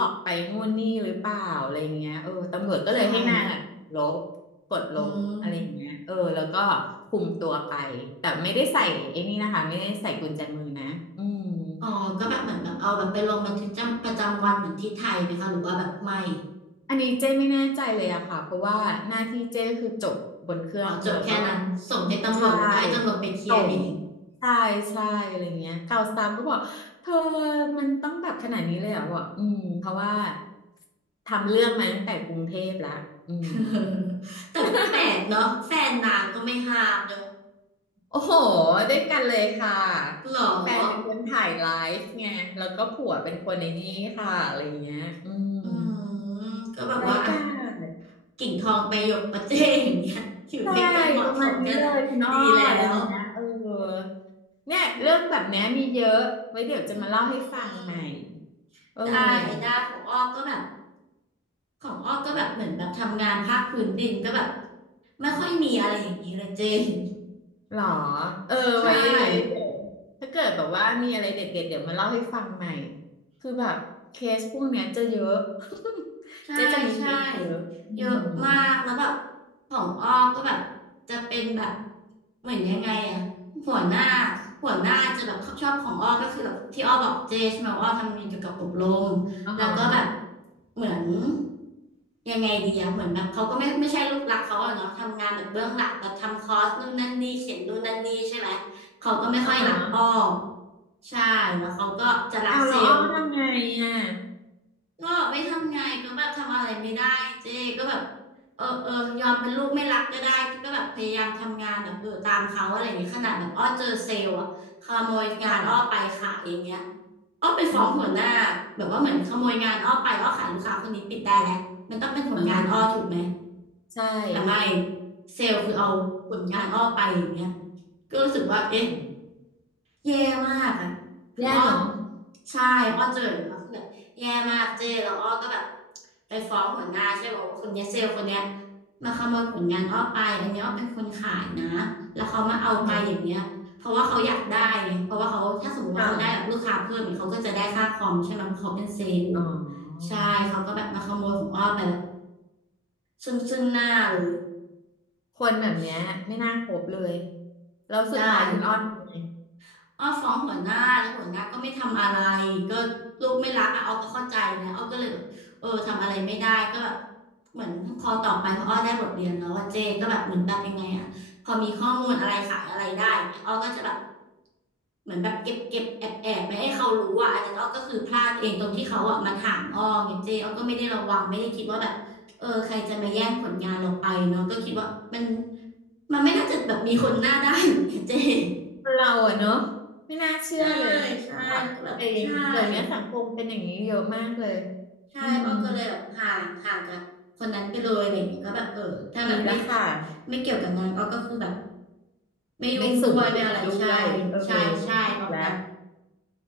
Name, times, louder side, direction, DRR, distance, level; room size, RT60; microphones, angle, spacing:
voice 1, 0.0-3.6 3.9-4.2 4.7-5.1 5.4-6.9 7.1-11.8 16.9-20.2 20.4-21.5 22.4-23.0 23.5-24.0 24.4-30.4 31.3-33.0 33.3-33.8 34.6-35.1 38.1-40.2 40.7-45.9 47.0-47.9 50.7-54.1 54.7-58.4 59.0-59.6 67.7-69.9 70.2-73.0 73.4-73.8 74.1-77.6 77.9-78.6 89.5-90.0 99.4-100.0 102.5-104.2 115.5-115.7 117.7-118.1 122.4-122.8 124.0-124.5 128.7-129.0 131.4-131.9 142.7-143.1 146.0-146.3 149.3-150.3 155.4-157.3 157.9-159.3 188.8-189.7 190.1-191.1 191.4-191.7 192.0-194.7 195.2-195.8 199.3-200.1 202.8-203.2 203.6-205.0 205.3-205.6, left 2 dB, 20° left, 2 dB, 0.3 m, -26 dB
voice 2, 3.0-3.5 5.0-5.6 11.8-16.4 20.8-23.8 33.4-34.7 34.9-37.3 40.2-40.9 45.6-47.4 48.4-50.2 50.5-51.9 52.3-53.0 56.9-57.3 57.6-58.0 59.0-60.6 61.8-64.5 65.2-67.1 68.8-69.4 76.5-77.6 78.0-79.1 79.7-80.6 81.1-81.7 82.4-83.2 83.5-84.3 84.6-90.1 90.8-91.4 92.3-100.3 101.0-103.0 105.0-108.0 108.6-114.4 114.8-116.8 117.4-121.6 121.9-123.3 124.3-124.8 125.3-127.5 128.1-128.9 130.0-130.9 131.4-131.7 132.5-133.8 134.2-135.6 136.3-138.4 139.0-141.9 142.1-143.4 143.8-149.4 150.0-152.0 153.2-154.4 158.1-158.6 159.6-159.7 160.0-162.9 163.2-166.9 167.5-173.9 175.1-181.9 182.4-185.4 186.1-188.5 190.6-191.9 192.2-192.8 195.1-197.0 197.4-199.6 200.3-201.5 202.6-205.6, right 1 dB, 30° right, -1 dB, 0.8 m, -26 dB
2.9 x 2.1 x 4.0 m, 0.93 s
head